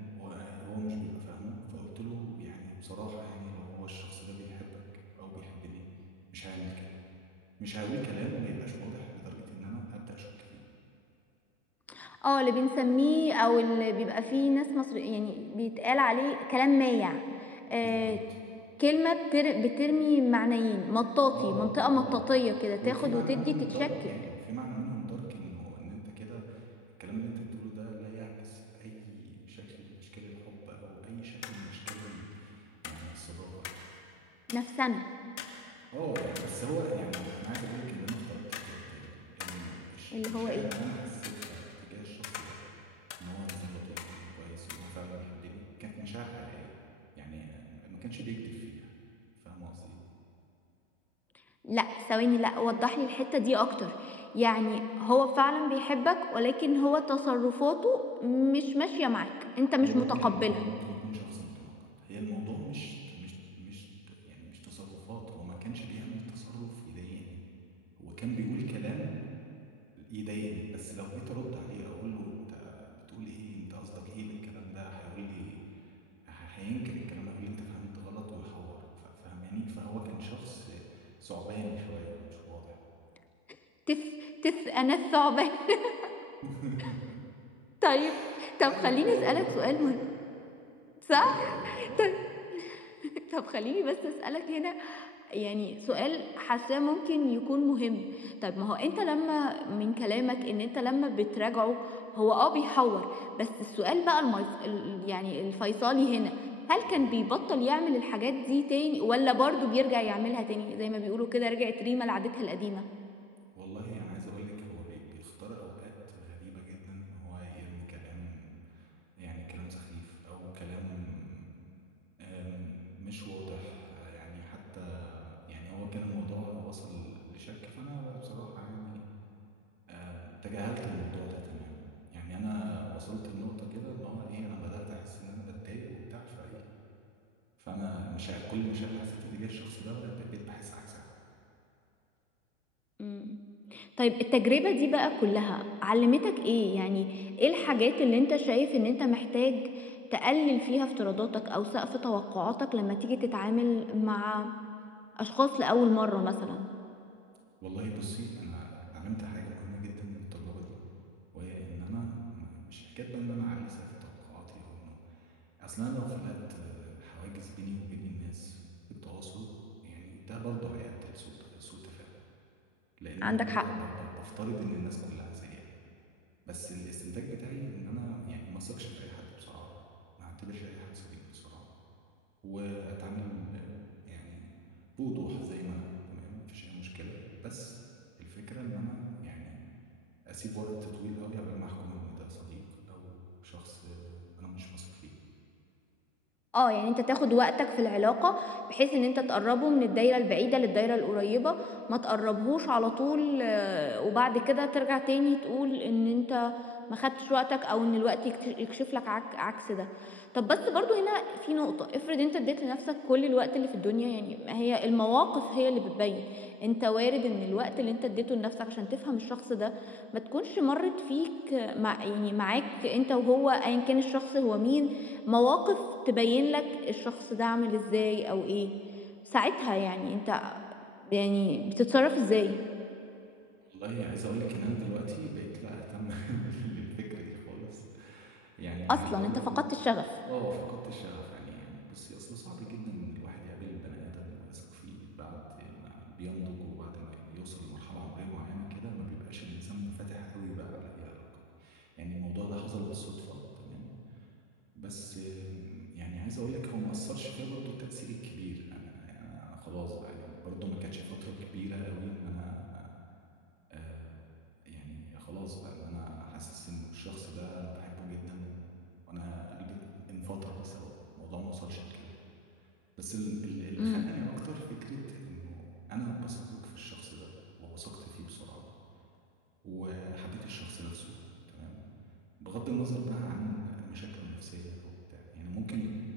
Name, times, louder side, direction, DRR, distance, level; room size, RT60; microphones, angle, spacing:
voice 1, 0.0-4.8 5.2-5.8 6.3-6.9 7.6-10.6 17.7-17.9 21.3-21.6 21.9-22.3 22.8-26.7 27.0-33.7 35.9-42.9 43.2-46.8 47.2-48.9 49.4-50.0 59.8-61.7 62.0-67.4 68.0-69.1 70.0-75.9 76.3-78.8 79.2-82.8 86.4-87.2 88.0-90.1 91.1-92.1 98.4-98.7 106.8-106.9 113.5-121.5 122.2-129.1 129.9-136.6 137.6-141.1 157.6-160.7 161.3-168.6 168.9-169.5 169.8-172.1 173.0-175.6 176.5-179.7 180.2-181.7 182.4-183.8 184.1-184.5 185.0-187.2 187.4-187.8 188.2-189.6 190.3-195.1 233.7-239.4 240.2-251.2 251.6-253.9 254.7-262.9 263.7-264.2 264.7-268.6 269.1-269.8 270.1-272.1 273.0-277.3 277.6-278.6 279.6-281.1 281.5-281.8 282.4-285.9, right 2 dB, 25° right, 0 dB, 3.7 m, -40 dB
voice 2, 11.9-18.2 18.8-23.5 23.8-23.9 34.5-35.0 40.1-40.7 51.6-59.3 59.6-60.6 83.9-85.9 87.8-88.1 88.4-90.0 91.1-91.3 91.8-92.2 92.5-92.9 93.3-106.3 106.7-112.8 143.0-143.4 143.7-154.5 155.2-156.7 173.2-173.6 196.5-206.5 206.9-225.8 226.1-228.7 229.3-230.5 231.0-232.6 238.9-239.3 239.7-240.1 273.8-274.1, left 3 dB, 5° left, 9 dB, 0.4 m, -28 dB
sound 1, 31.4-31.6 31.9-32.0 32.8-33.9 34.2-34.3 34.5-34.8 35.4-36.8 37.1-38.2 38.5-40.0 40.2-41.9 42.2-43.2 43.5-43.6 44.0-44.1 44.7-44.8, left 8 dB, 80° left, 2.9 m, -43 dB
26.5 x 20.0 x 6.1 m, 2.7 s
hypercardioid pair, 150°, 35 cm